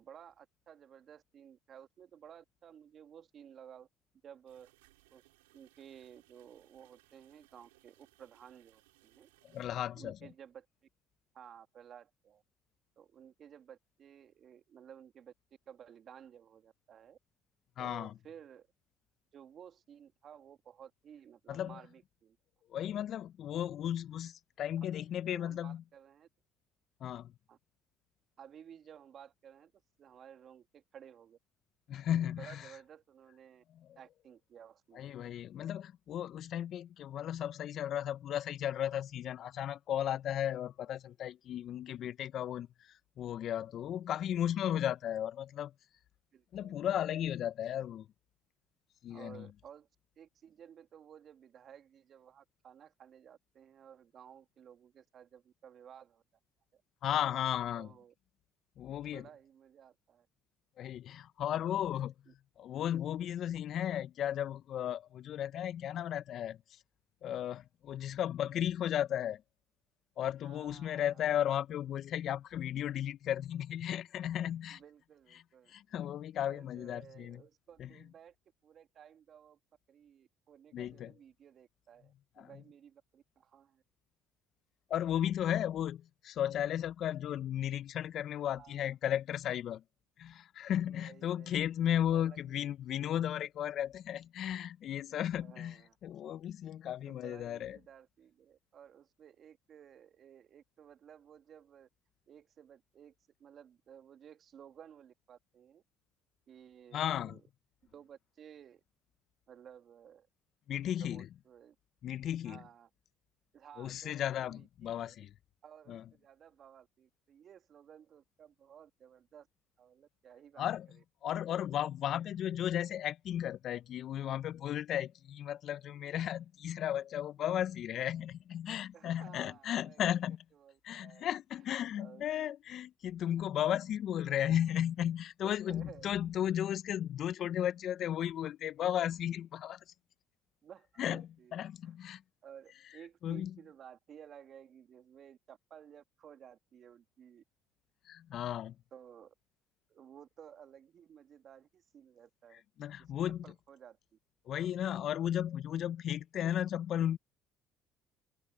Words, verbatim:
बड़ा अच्छा ज़बरदस्त सीन था उसमें, तो बड़ा अच्छा मुझे वो सीन लगा जब उनके जो वो होते हैं गांव के उप प्रधान जो होते हैं, प्रहलाद उनके चाचा। जब बच्चे, हाँ प्रहलाद क्या है, तो उनके जब बच्चे ए, मतलब उनके बच्चे का बलिदान जब हो जाता है, तो हाँ, फिर जो वो सीन था वो बहुत ही मतलब मतलब मार्मिक सीन था। वही मतलब वो उस उस टाइम पे अभी देखने भी पे जब हम बात मतलब कर रहे हैं तो हाँ। हाँ, अभी भी जब हम बात कर रहे हैं तो हमारे रोंगटे खड़े हो गए कि बड़ा जबरदस्त उन्होंने एक्टिंग किया उसमें। वही वही मतलब वो उस टाइम पे कि मतलब सब सही चल रहा था, पूरा सही चल रहा था सीजन, अचानक कॉल आता है और पता चलता है कि उनके बेटे का वो वो हो गया, तो वो काफी इमोशनल हो जाता है और मतलब मतलब बिल्कुल। पूरा अलग ही हो जाता है यार वो सीजन ही। और और एक सीजन में तो वो जब विधायक जी जब वहाँ खाना खाने जाते हैं और गांव के लोगों के साथ जब उनका विवाद हो जाता है, हाँ हाँ हाँ, तो वो भी बड़ा ही मजा आता है। वही। और वो वो वो भी तो सीन है क्या, जब अ, वो जो रहता है क्या नाम रहता है, अ, वो जिसका बकरी खो जाता है और तो वो उसमें रहता है हाँ और वहां पे वो बोलता है कि आपका वीडियो डिलीट कर देंगे। बिल्कुल बिल्कुल। वो भी काफी और जो मजेदार सीन है उसको है। दे बैठ के पूरे टाइम का वो बकरी खोने का जो देखते है हैं। वीडियो देखता है कि भाई मेरी बकरी कहाँ है। और वो भी तो है वो शौचालय सबका जो निरीक्षण करने वो आती है हाँ कलेक्टर साहिबा। वही तो वो वही। खेत में वो कि अलग ही। विन, विनोद और एक और रहते हैं, ये सब। हाँ वो भी सीन काफी बड़ा ही मजेदार है। मजेदार सीन है। और उसमें एक ए, एक तो मतलब वो जब एक से बच, एक से मतलब वो जो एक स्लोगन वो लिखवाते हैं हाँ, कि दो बच्चे मतलब मीठी खीर, समुद्र, मीठी खीर हाँ हाँ उससे दो ज्यादा बच्चे मीठी खीर बवासीर। और हाँ। उससे ज्यादा बवासीर, तो ये स्लोगन तो उसका बहुत जबरदस्त था, मतलब क्या ही बात और करें। और और वह, वहां पे जो जो जैसे एक्टिंग करता है कि वो वहां पे बोलता है कि मतलब जो मेरा तीसरा बच्चा वो बवासीर है। हाँ वही करके बोलता है। और कि तुमको बवासीर बोल रहे हैं। तो वो तो तो जो उसके दो छोटे बच्चे होते हैं वही बोलते हैं बवासीर बवासीर। बवासीर। और एक वो भी। सीन की तो बात ही अलग है कि जिसमें चप्पल जब खो जाती है उनकी, हाँ, तो वो तो अलग ही मजेदार ही सीन रहता है न- कि वो चप्पल खो जाती है। वही ना, और वो जब वो जब फेंकते हैं ना चप्पल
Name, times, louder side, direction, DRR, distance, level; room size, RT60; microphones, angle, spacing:
voice 1, 0.0-3.9 4.2-4.7 5.1-5.2 5.5-9.3 9.9-10.9 11.3-12.4 13.0-15.3 15.7-17.2 17.8-18.7 19.3-22.4 24.8-26.3 27.5-27.6 28.4-29.7 30.0-31.4 32.1-33.6 34.0-35.2 46.3-46.7 47.1-47.2 49.1-49.9 50.2-56.2 56.7-56.8 57.7-58.1 59.1-60.3 62.3-62.4 70.4-71.2 74.7-75.7 76.4-78.4 78.6-79.6 79.9-83.8 88.4-89.0 90.9-91.7 92.1-92.5 95.4-96.0 97.1-101.9 102.3-105.8 106.5-107.5 107.9-108.8 109.5-110.3 111.0-111.8 112.4-112.9 113.5-115.3 115.6-119.5 119.8-121.0 128.9-130.0 130.5-131.3 132.0-132.5 135.4-136.2 140.6-141.9 142.4-147.4 148.9-149.3 149.9-152.6 153.0-153.1 153.4-154.2, right 9 dB, 50° right, 2.2 m, -55 dB
sound 1, 4.5-9.7, right 20 dB, 85° right, 4.7 m, -67 dB
voice 2, 9.5-10.2 17.8-18.1 21.5-21.7 22.7-25.8 27.0-27.3 31.9-32.6 35.0-45.7 46.5-48.1 49.0-49.5 57.0-57.9 58.8-59.3 60.8-62.1 62.6-66.6 67.2-69.4 70.2-74.8 75.7-77.4 77.8-77.9 80.7-81.1 82.4-82.5 84.9-89.8 90.2-95.8 96.0-97.8 106.9-107.4 110.7-111.3 112.0-112.6 113.8-115.3 115.9-116.0 120.6-120.9 121.2-130.4 130.8-139.8 141.0-141.2 141.5-142.2 143.2-143.5 148.1-148.8 152.8-153.4 154.5-157.2, left 10 dB, 55° left, 0.8 m, -35 dB
open air
hypercardioid pair, 70°, 0 cm